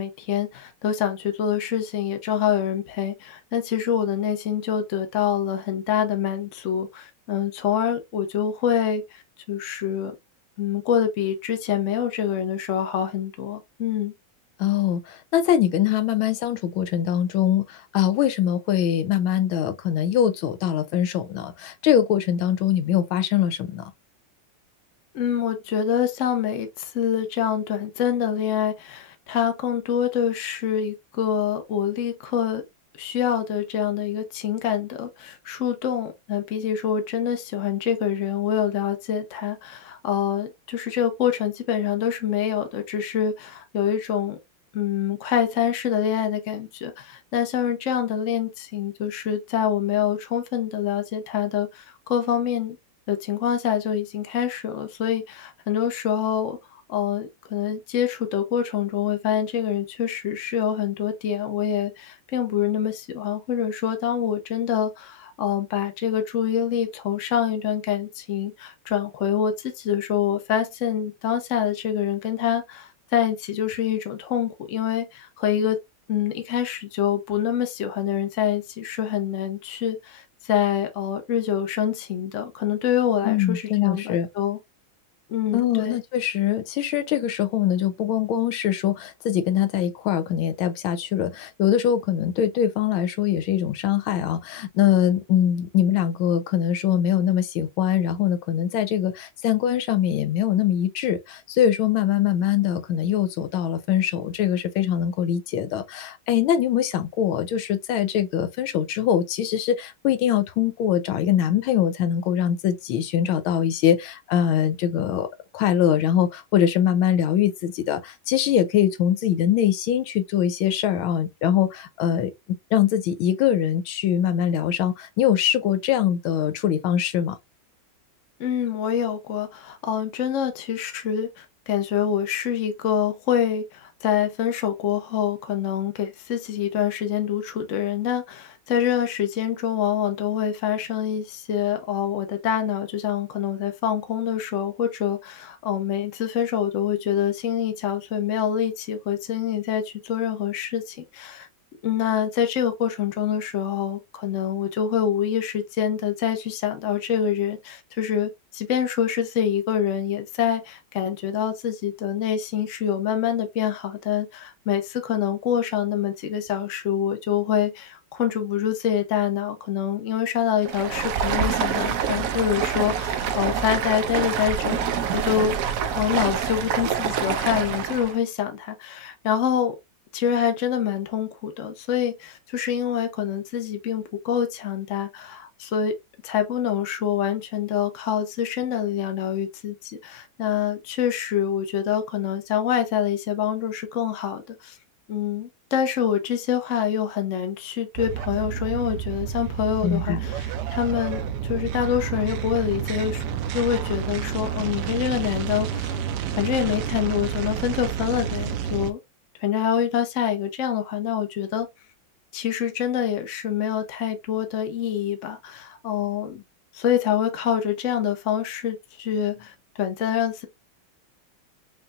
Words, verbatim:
每天都想去做的事情，也正好有人陪，那其实我的内心就得到了很大的满足。嗯，从而我就会就是，嗯，过得比之前没有这个人的时候好很多，嗯。哦，那在你跟他慢慢相处过程当中，啊，为什么会慢慢地可能又走到了分手呢？这个过程当中你们又发生了什么呢？嗯，我觉得像每一次这样短暂的恋爱，它更多的是一个我立刻需要的这样的一个情感的树洞。那比起说我真的喜欢这个人，我有了解他，呃，就是这个过程基本上都是没有的，只是有一种，嗯，快餐式的恋爱的感觉。那像是这样的恋情，就是在我没有充分地了解他的各方面的情况下就已经开始了。所以很多时候，呃，可能接触的过程中会发现这个人确实是有很多点，我也并不是那么喜欢。或者说当我真的，呃，把这个注意力从上一段感情转回我自己的时候，我发现当下的这个人跟他在一起就是一种痛苦。因为和一个，嗯，一开始就不那么喜欢的人在一起是很难去再，呃，日久生情的，可能对于我来说嗯，真是这样的，的是。就嗯，哦，那对。确实。其实这个时候呢，就不光光是说自己跟他在一块儿可能也待不下去了，有的时候可能对对方来说也是一种伤害啊。那，嗯，你们两个可能说没有那么喜欢，然后呢，可能在这个三观上面也没有那么一致，所以说慢慢慢慢地可能又走到了分手，这个是非常能够理解的。哎，那你有没有想过，就是在这个分手之后，其实是不一定要通过找一个男朋友才能够让自己寻找到一些，呃，这个快乐，然后或者是慢慢疗愈自己的。其实也可以从自己的内心去做一些事儿啊，然后，呃，让自己一个人去慢慢疗伤，你有试过这样的处理方式吗？嗯，我有过。呃，真的其实感觉我是一个会在分手过后，可能给自己一段时间独处的人。那在这个时间中往往都会发生一些，呃，我的大脑就像可能我在放空的时候，或者，呃，每一次分手我都会觉得心力憔悴，没有力气和精力再去做任何事情。那在这个过程中的时候，可能我就会无意识间地再去想到这个人，就是即便说是自己一个人，也在感觉到自己的内心是有慢慢地变好的。每次可能过上那么几个小时，我就会控制不住自己的大脑，可能因为刷到一条视频又想着看，或者说，呃，发呆呆着呆着，我就我脑子就不听自己的话语，就是会想他。然后其实还真的蛮痛苦的，所以就是因为可能自己并不够强大，所以才不能说完全地靠自身的力量疗愈自己。那确实我觉得可能像外在的一些帮助是更好的。嗯，但是我这些话又很难去对朋友说，因为我觉得像朋友的话，明白。他们就是大多数人又不会理解，又是又会觉得说，哦，你跟这个男的反正也没谈多久，那分就分了呗，就反正还会遇到下一个。这样的话，那我觉得其实真的也是没有太多的意义吧。呃，所以才会靠着这样的方式去短暂让自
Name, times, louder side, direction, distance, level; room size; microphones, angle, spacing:
voice 1, 0.0-9.2 9.5-10.1 10.6-14.1 25.1-32.6 33.0-44.4 44.7-51.8 52.1-52.8 53.1-56.6 56.9-75.8 76.1-84.6 85.3-86.0 128.4-151.5 151.8-174.8 175.1-175.6 175.9-179.8 180.1-185.9 186.2-194.8 195.1-203.2 203.5-206.0 206.3-209.0 209.4-211.7 212.3-216.4 216.7-220.5, left 9 dB, 60° left, 0.8 m, -25 dB
voice 2, 14.6-23.9 83.2-84.3 85.5-115.3 115.5-122.3 122.7-127.4 199.8-200.2 216.3-216.4, left 10 dB, 85° left, 1.5 m, -22 dB
Stream, 170.6-178.2, right 8 dB, 90° right, 0.7 m, -26 dB
sound 1, 198.0-208.9, right 8 dB, 70° right, 1.0 m, -30 dB
5.5 x 2.8 x 2.4 m
omnidirectional pair, 2.2 m